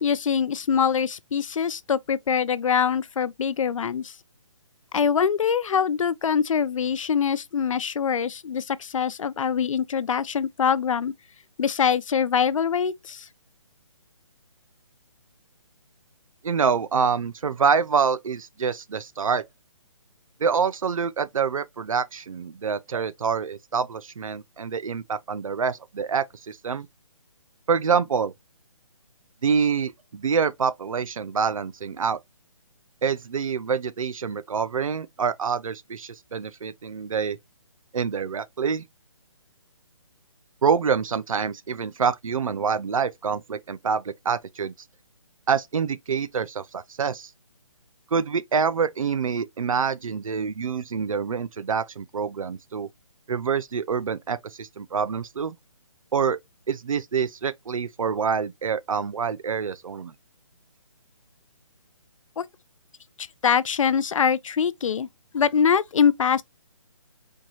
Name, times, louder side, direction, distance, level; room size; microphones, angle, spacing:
voice 1, 0.0-4.1 4.9-11.1 11.6-13.3 62.4-62.5 63.4-65.1 65.3-66.4, left 7 dB, 75° left, 0.4 m, -23 dB
voice 2, 16.4-19.4 20.4-26.9 27.7-28.3 29.4-32.2 33.0-37.4 37.9-38.8 40.6-44.7 45.5-47.3 48.1-52.9 53.3-55.6 56.1-56.4 56.7-60.1, right 6 dB, 85° right, 0.5 m, -26 dB
4.6 x 2.7 x 2.8 m
hypercardioid pair, 160°, 17 cm